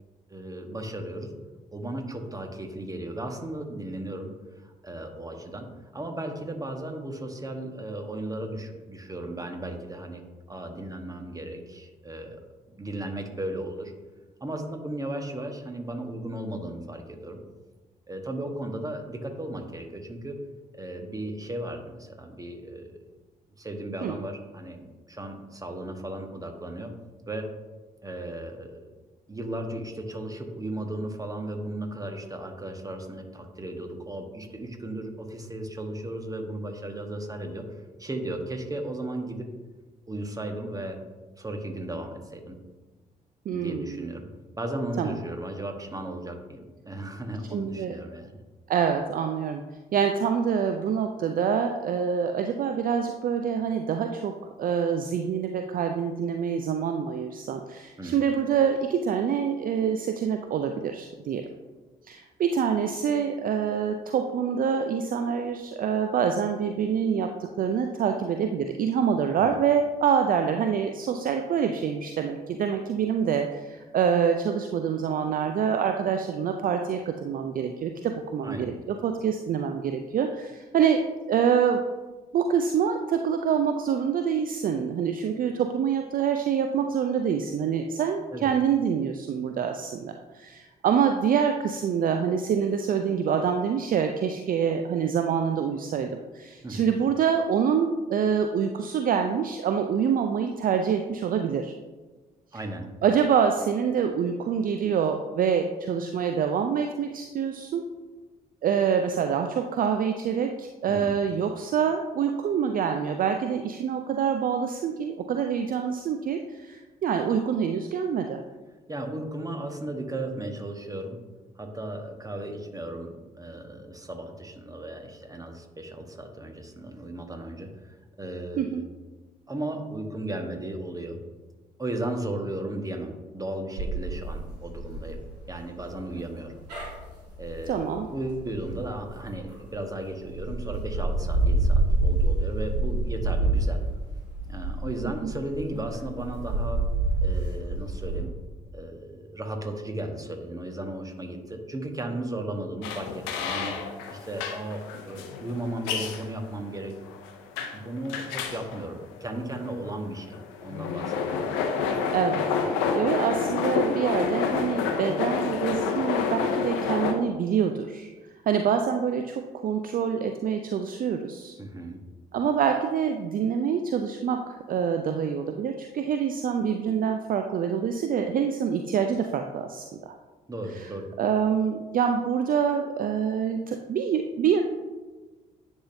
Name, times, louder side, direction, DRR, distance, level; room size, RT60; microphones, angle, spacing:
voice 1, 0.3-1.3 1.7-4.3 4.6-5.7 5.9-10.2 10.5-12.4 12.7-13.9 14.4-17.4 18.1-20.4 20.7-22.9 23.6-26.9 27.3-27.5 28.0-28.9 29.3-37.6 38.0-39.5 40.1-41.0 41.4-42.6 43.5-44.3 44.6-48.4 58.0-58.2 69.4-69.6 78.4-78.7 88.3-88.5 96.6-96.9 102.5-102.9 110.9-111.1 118.9-121.2 121.6-128.8 129.5-131.2 131.8-136.5 137.4-143.8 144.4-146.8 147.2-148.3 148.7-153.8 154.1-156.9 157.7-161.5 171.6-172.0 180.5-181.1, right 1 dB, 15° right, 4 dB, 1.1 m, -35 dB
voice 2, 43.5-44.0 45.0-45.1 47.5-48.0 48.7-49.6 49.9-61.5 62.1-67.3 67.6-81.8 82.3-101.7 103.0-107.8 108.6-118.4 128.6-128.9 137.7-138.1 145.2-145.3 162.1-168.1 168.5-171.5 172.3-180.1 181.2-184.6, right 7 dB, 45° right, 6 dB, 0.4 m, -26 dB
sound 1, 133.8-139.7 140.3-148.2, right 2 dB, 85° right, 1.8 m, -27 dB
sound 2, 152.8-167.1, left 6 dB, 70° left, 0.6 m, -29 dB
10.0 x 3.6 x 2.6 m, 1.2 s
figure-of-eight pair, 40°, 20 cm